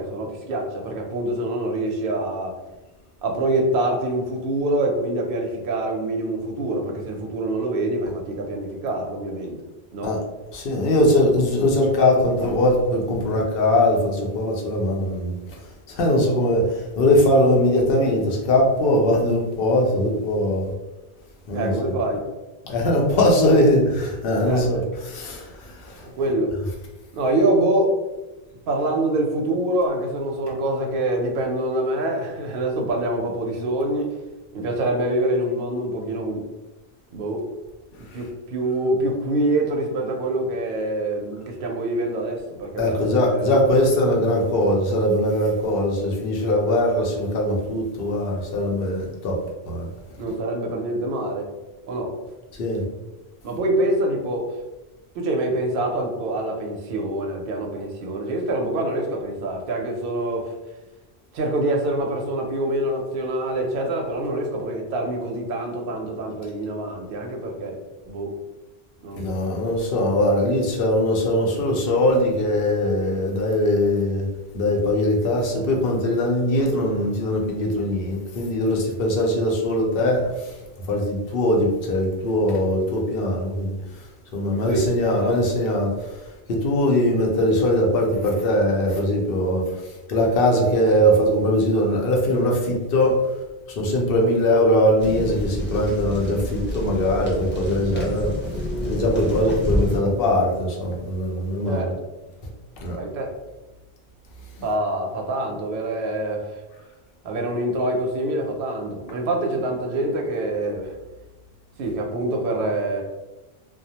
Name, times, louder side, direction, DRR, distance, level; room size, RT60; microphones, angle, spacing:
voice 1, 0.0-2.6 3.2-9.6 9.9-10.1 21.5-22.3 24.5-24.7 26.2-26.6 27.1-28.0 28.7-34.1 34.5-36.4 37.1-37.5 38.0-43.5 50.2-51.5 51.9-52.2 53.4-54.5 55.1-60.5 61.3-67.8 68.1-68.4 69.0-69.4 84.7-85.3 101.7-102.0 103.0-103.3 104.6-106.6 107.2-110.9 111.8-113.0, right 1 dB, 65° right, 1 dB, 0.7 m, -25 dB
voice 2, 10.5-15.3 15.9-20.7 21.5-21.7 22.6-26.0 42.8-49.4 49.7-49.9 52.6-52.8 69.2-74.3 74.5-80.5 80.9-83.8 84.3-86.1 86.5-89.6 90.1-93.2 93.8-98.3 98.8-101.9 102.8-103.0, left 1 dB, 65° left, 0 dB, 0.8 m, -21 dB
sound 1, 95.0-100.0, equal, 15° left, 0.4 m, -28 dB
2.3 x 2.0 x 2.7 m, 1.1 s
omnidirectional pair, 1.1 m